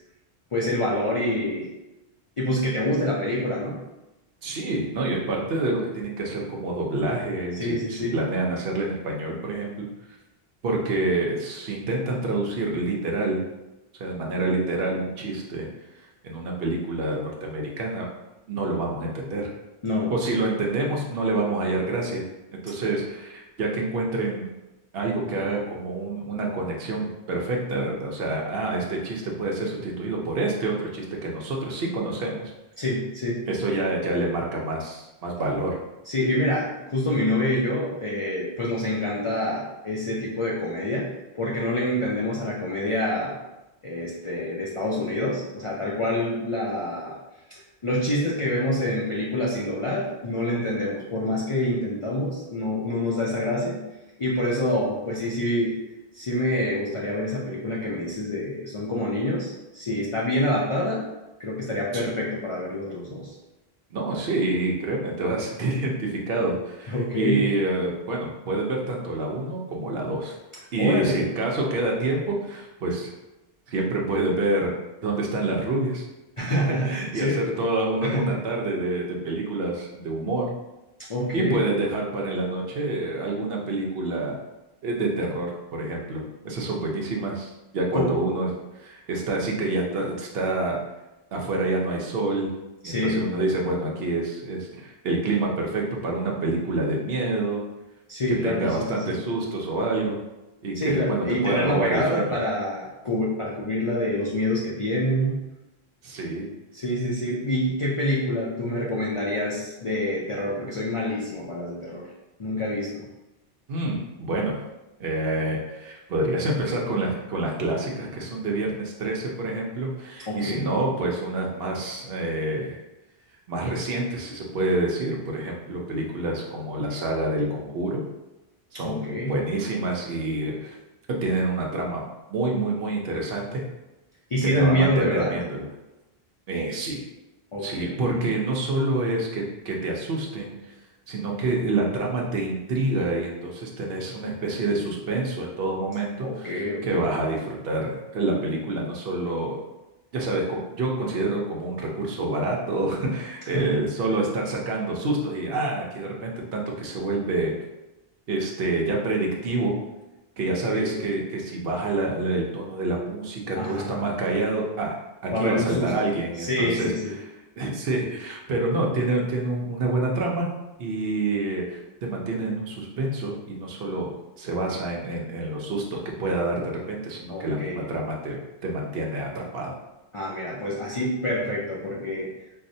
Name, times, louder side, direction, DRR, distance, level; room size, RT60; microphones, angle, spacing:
voice 1, 0.5-1.7 2.4-3.8 7.5-8.2 19.8-20.1 32.8-33.4 36.1-41.1 41.3-43.4 43.8-47.2 47.5-53.8 54.2-55.8 56.1-61.0 61.4-63.4 66.9-67.5 70.8-71.3 76.4-77.5 78.0-78.4 81.1-81.6 87.9-88.2 92.8-93.3 98.1-99.1 100.7-105.4 106.7-112.1 112.4-113.0 120.3-120.6 128.8-129.3 134.3-135.3 137.5-138.2 146.2-147.0 153.5-153.8 160.4-160.9 163.5-164.0 165.3-166.1 166.4-167.1 177.3-177.8 180.1-182.3, left 1 dB, 45° left, -5 dB, 0.4 m, -26 dB
voice 2, 4.4-9.9 10.6-13.4 14.0-15.7 16.2-18.1 18.5-19.5 20.1-22.2 22.6-24.5 24.9-32.5 33.5-35.8 61.9-62.1 63.9-70.4 70.7-73.1 73.7-74.7 75.0-76.0 76.4-76.6 76.8-80.5 81.3-84.4 84.8-88.5 88.7-90.8 91.3-92.5 92.8-97.6 98.4-100.2 100.6-102.4 106.0-106.5 113.7-114.6 115.0-122.8 123.5-128.0 128.7-130.7 131.2-133.6 134.4-135.6 136.5-137.0 137.6-140.5 141.1-149.6 150.1-157.5 158.3-159.7 160.4-165.0 165.2-166.9 167.2-167.3 167.6-170.5 170.8-174.1 174.4-178.4 178.6-179.7, right 2 dB, 70° right, -1 dB, 0.9 m, -27 dB
4.5 x 2.0 x 2.6 m, 0.99 s
omnidirectional pair, 1.1 m